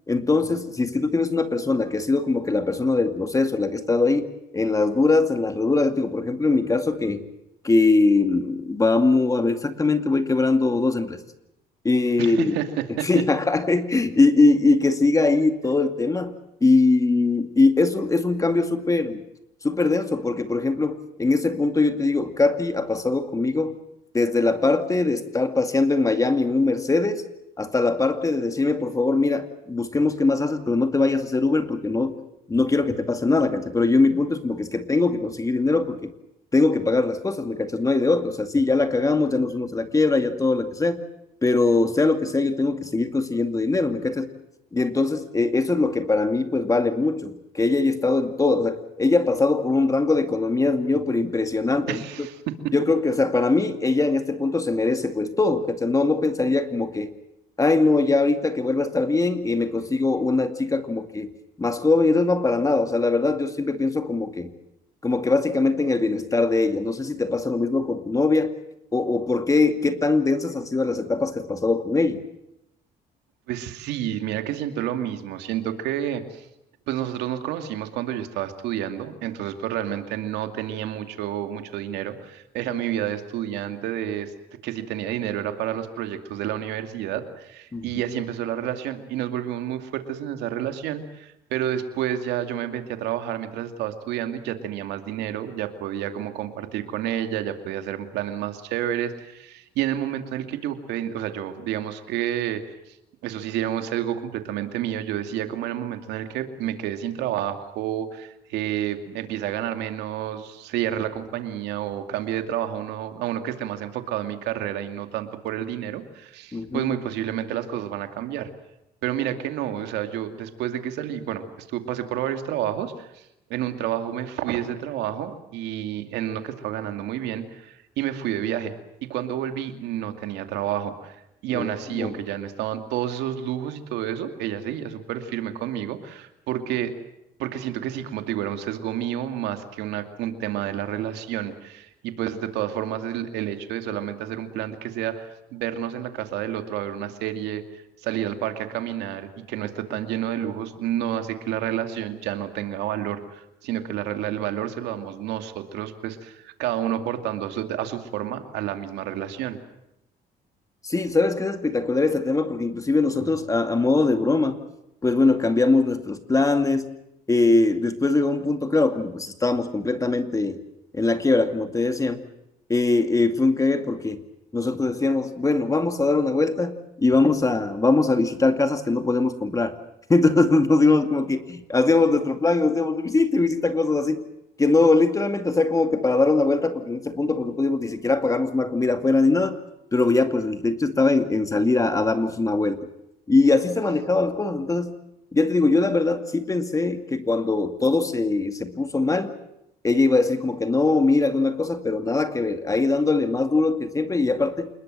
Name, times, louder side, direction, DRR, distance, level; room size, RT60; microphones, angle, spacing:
voice 1, 0.1-7.2 7.6-11.2 11.8-12.5 13.0-16.3 16.6-19.2 19.6-23.8 24.1-27.2 27.6-32.2 32.5-36.1 36.5-41.0 41.4-44.3 44.7-52.0 52.7-57.1 57.6-61.3 61.6-64.5 65.0-68.5 68.9-72.2 87.7-87.9 116.5-116.9 131.5-132.2 160.8-164.6 165.0-166.9 167.3-170.6 170.9-172.2 172.7-174.2 174.5-179.8 180.1-184.2 184.6-189.6 189.9-192.9 193.3-194.9 195.3-199.3 199.8-204.7, left 3 dB, 20° left, 8 dB, 2.2 m, -22 dB
voice 2, 12.2-13.1 51.9-52.6 73.5-76.5 76.9-84.3 84.6-102.6 103.2-118.5 119.0-123.2 123.5-128.7 129.0-136.9 137.4-159.6, right 11 dB, 85° right, 7 dB, 2.5 m, -29 dB
27.5 x 21.0 x 7.7 m, 0.82 s
cardioid pair, 110°, 17 cm